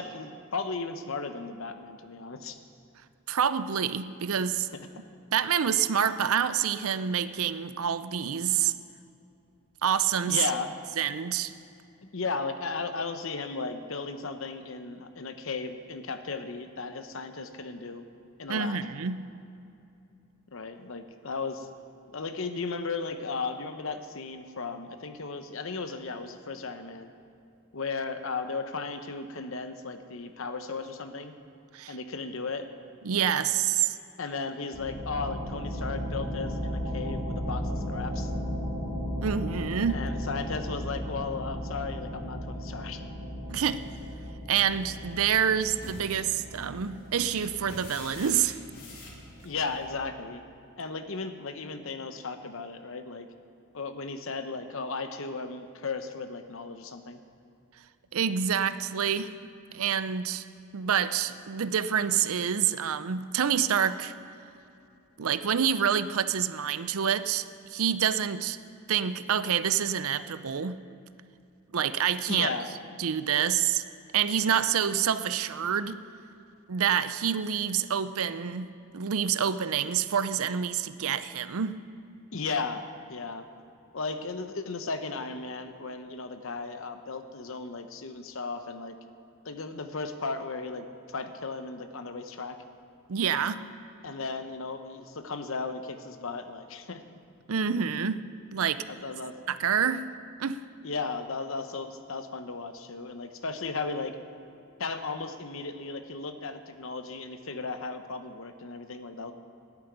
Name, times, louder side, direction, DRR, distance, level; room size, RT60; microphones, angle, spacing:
voice 1, 0.0-2.6 10.3-10.7 12.0-18.1 18.4-18.8 20.5-21.7 22.1-27.1 27.7-31.3 31.9-32.7 34.2-38.3 39.9-43.0 49.4-50.5 50.8-53.3 53.7-57.2 72.3-72.7 82.3-83.5 83.9-89.0 89.4-92.6 94.0-97.0 98.9-99.4 100.8-104.2 104.8-109.3, left 4 dB, 65° left, 8 dB, 0.8 m, -35 dB
voice 2, 3.3-4.7 5.3-8.7 9.8-10.4 11.0-11.5 18.5-19.3 31.7-32.0 33.0-34.0 39.2-40.0 43.5-43.8 44.5-48.6 58.1-60.4 60.7-64.1 65.2-67.4 67.7-68.6 68.9-70.8 71.7-72.5 73.0-73.8 74.1-76.0 76.7-81.8 93.1-93.6 97.5-98.2 98.5-98.8 99.5-100.0 100.4-100.6, right 8 dB, 75° right, 13 dB, 0.5 m, -27 dB
sound 1, 34.7-50.1, equal, 45° left, 3.2 m, -36 dB
sound 2, 44.7-49.8, left 2 dB, 85° left, 2.9 m, -48 dB
11.0 x 8.8 x 9.3 m, 2.6 s
head